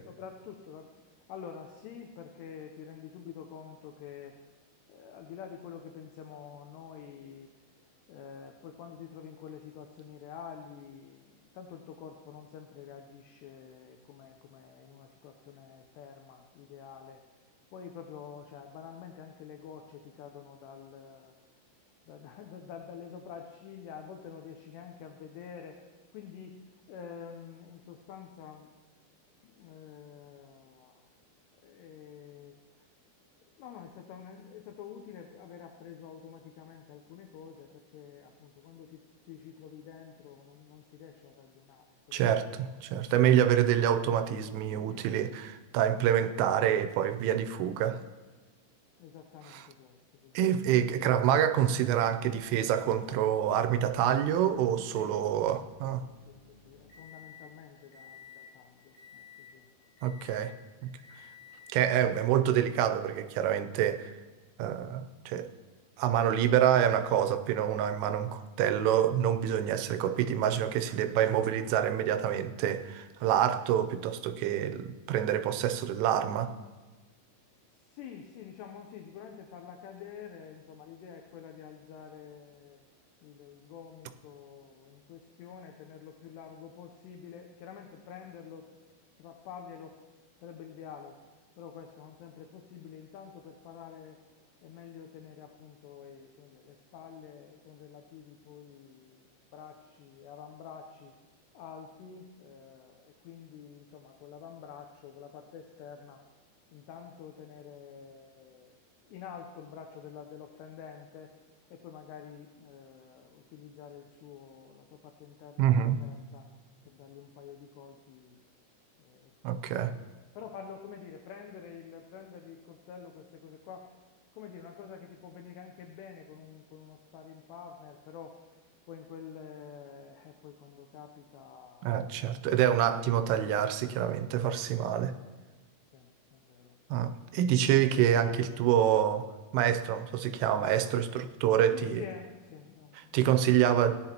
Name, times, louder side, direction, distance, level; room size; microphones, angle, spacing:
voice 1, 0.1-1.0 1.3-4.4 4.9-7.5 8.1-17.2 17.7-21.3 22.1-25.8 26.1-26.6 26.9-28.7 29.4-31.0 31.6-32.6 33.6-42.2 42.9-43.0 44.9-45.1 49.0-50.4 54.9-59.7 77.7-82.9 83.2-88.7 89.2-90.0 90.4-91.2 91.6-94.2 94.6-101.2 101.5-106.2 106.7-108.7 109.0-111.3 111.7-116.5 116.8-118.4 119.0-119.3 120.4-123.9 124.3-128.6 128.9-132.1 135.9-136.8 141.7-143.8, left 7 dB, 80° left, 2.5 m, -48 dB
voice 2, 42.1-48.0 49.5-49.6 50.3-56.0 60.0-60.5 61.7-64.2 64.6-65.5 66.0-76.6 115.6-116.0 119.4-120.0 131.8-135.1 136.9-139.3 139.5-142.0 143.1-144.0, right 10 dB, 90° right, 3.2 m, -27 dB
Microwave oven, 51.9-57.5 57.9-58.5 58.9-59.6 60.0-60.6 61.0-61.8 62.8-62.9 64.9-65.0, left 7 dB, 55° left, 3.8 m, -55 dB
17.0 x 10.5 x 2.9 m
omnidirectional pair, 5.6 m